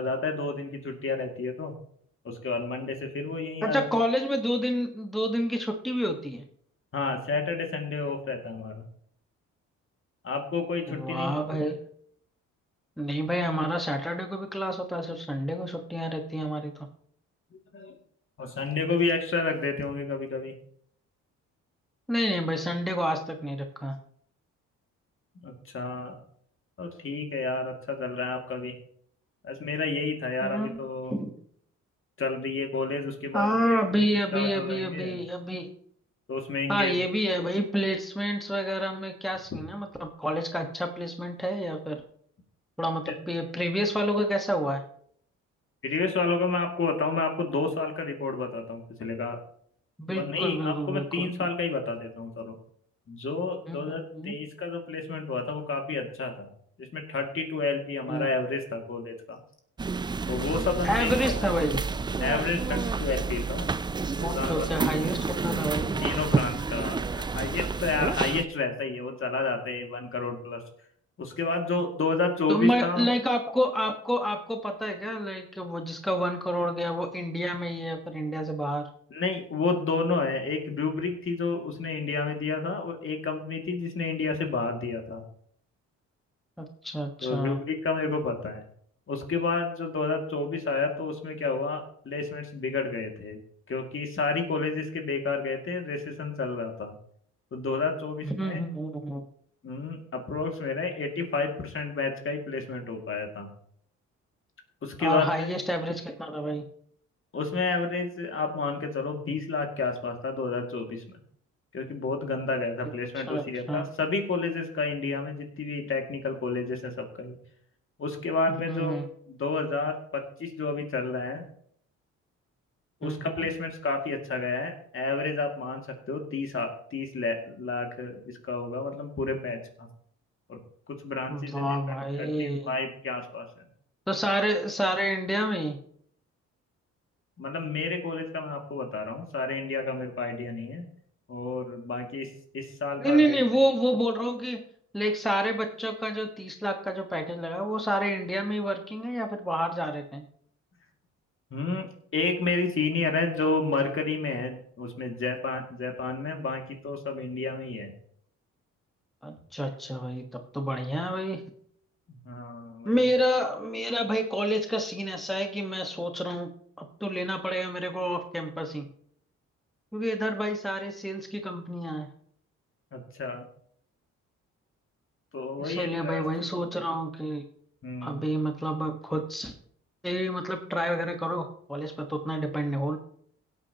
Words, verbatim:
जाता है, दो दिन की छुट्टियां रहती है, तो उसके बाद मंडे से फिर वो यही। अच्छा, कॉलेज में दो दिन दो दिन की छुट्टी भी होती है? हाँ, सैटरडे संडे ऑफ रहता है हमारा। आपको कोई छुट्टी नहीं? हाँ भाई, नहीं भाई, हमारा सैटरडे को भी क्लास होता है, सिर्फ संडे को छुट्टियां रहती हैं हमारी तो। और संडे को भी एक्स्ट्रा रख देते होंगे कभी कभी? नहीं नहीं भाई, संडे को आज तक नहीं रखा। अच्छा, तो ठीक है यार, अच्छा चल रहा है आपका भी। बस मेरा यही था यार, अभी तो चल रही है कॉलेज, उसके बाद हाँ अभी अभी अभी अभी अभी तो उसमें हाँ ये भी है भाई, प्लेसमेंट्स वगैरह में क्या सीन है? मतलब कॉलेज का अच्छा प्लेसमेंट है या फिर थोड़ा, मतलब प्रीवियस वालों का कैसा हुआ है? प्रीवियस वालों का मैं आपको बताऊं, मैं आपको दो साल का रिकॉर्ड बताता हूँ पिछले का। नहीं, आपको मैं तीन साल का ही बता देता हूँ। चलो, जो दो हजार तेईस का जो प्लेसमेंट हुआ था वो काफी अच्छा था, जिसमें थर्टी टू एल पी हमारा एवरेज था कॉलेज का। तो वो सब एवरेज था भाई, average thirty two L P था। सबसे हाईएस्ट कितना था भाई? तीनों ब्रांच का हाईएस्ट तो यार हाईएस्ट रहता ही है, वो चला जाते हैं वन करोड़ प्लस। उसके बाद जो दो हजार चौबीस का लाइक आपको आपको आपको पता है क्या, लाइक वो जिसका वन करोड़ गया वो इंडिया में ही है पर इंडिया से बाहर? नहीं, वो दोनों है। एक रूब्रिक थी जो उसने इंडिया में दिया था, और एक कंपनी थी जिसने इंडिया से बाहर दिया था। अच्छा अच्छा, तो रूब्रिक का मेरे को पता है। उसके बाद जो दो हजार चौबीस आया तो उसमें क्या हुआ, प्लेसमेंट्स बिगड़ गए थे क्योंकि सारी कॉलेजेस के बेकार गए थे, रेसेशन चल रहा था। तो दो हजार चौबीस में अप्रोक्स मेरा पचासी परसेंट बैच का ही प्लेसमेंट हो पाया था। उसके बाद हाईएस्ट एवरेज कितना था भाई? उसमें एवरेज आप मान के चलो बीस लाख के आसपास था दो हजार चौबीस में, क्योंकि बहुत गंदा गया था प्लेसमेंट। उसी का था सभी कॉलेजेस का, इंडिया में जितनी भी टेक्निकल कॉलेजेस है सबका ही। उसके बाद में जो दो हजार पच्चीस जो अभी चल रहा है उसका प्लेसमेंट्स काफी अच्छा गया है। एवरेज आप मान सकते हो तीस तीस लाख इसका होगा, मतलब पूरे बैच का, और कुछ ब्रांचेस के आसपास है। तो सारे सारे इंडिया में ही, मतलब मेरे कॉलेज का मैं आपको बता रहा हूँ, सारे इंडिया का मेरे को आइडिया नहीं है। और बाकी इस, इस साल नहीं नहीं नहीं वो वो बोल रहा हूँ कि लाइक सारे बच्चों का जो तीस लाख का जो पैकेज लगा वो सारे इंडिया में ही वर्किंग है या फिर बाहर जा रहे थे? हम्म एक मेरी सीनियर है जो मरकरी में है, उसमें जापान जापान में, बाकी तो सब इंडिया में ही है। अच्छा अच्छा भाई, तब तो बढ़िया है भाई। हाँ, मेरा मेरा भाई कॉलेज का सीन ऐसा है कि मैं सोच रहा हूँ अब तो लेना पड़ेगा मेरे को ऑफ कैंपस ही, क्योंकि इधर भाई सारे सेल्स की कंपनियां हैं। अच्छा, तो इसलिए भाई वही सोच रहा हूँ कि अभी मतलब खुद से मतलब ट्राई वगैरह करो, कॉलेज पर तो उतना डिपेंड नहीं हो।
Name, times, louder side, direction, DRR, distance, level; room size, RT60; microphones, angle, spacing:
voice 1, 0.0-1.7 2.2-3.9 6.9-8.9 10.2-11.7 17.7-17.9 18.4-20.5 25.4-26.2 26.8-28.7 29.4-31.1 32.2-33.5 34.0-34.1 34.3-35.2 36.3-37.1 43.1-43.2 45.8-49.4 50.1-52.6 53.1-56.5 56.8-59.4 60.3-61.5 62.2-63.7 64.2-64.9 66.0-70.6 71.2-73.1 79.1-85.2 87.2-88.6 89.1-93.4 93.7-96.9 97.5-98.6 99.6-103.5 104.8-105.5 107.3-111.0 111.7-117.4 118.0-118.9 119.3-121.4 123.0-129.9 130.5-130.6 130.9-131.8 132.2-133.5 137.4-140.9 141.3-143.4 151.5-157.9 162.2-163.1 172.9-173.5 175.3-176.2 177.8-178.2, left 4 dB, 45° left, 4 dB, 2.3 m, -30 dB
voice 2, 3.6-6.4 10.9-11.8 13.0-16.9 22.1-24.0 30.4-30.8 31.1-31.3 33.3-35.7 36.7-42.0 42.8-44.8 50.0-51.3 53.7-54.3 58.1-58.3 60.8-62.1 64.2-66.0 72.5-78.9 86.6-87.6 98.2-99.2 105.0-106.6 113.3-113.9 118.6-119.0 123.0-123.5 131.3-132.7 134.1-135.8 143.0-144.6 144.9-150.2 159.2-161.4 162.8-166.5 166.8-168.8 169.9-172.1 175.6-177.4 178.0-179.5 180.0-183.0, equal, ahead, 4 dB, 1.3 m, -29 dB
sound 1, 59.8-68.4, right 4 dB, 15° right, 0.4 m, -30 dB
17.0 x 8.6 x 2.9 m, 0.62 s
cardioid pair, 90°, 30 cm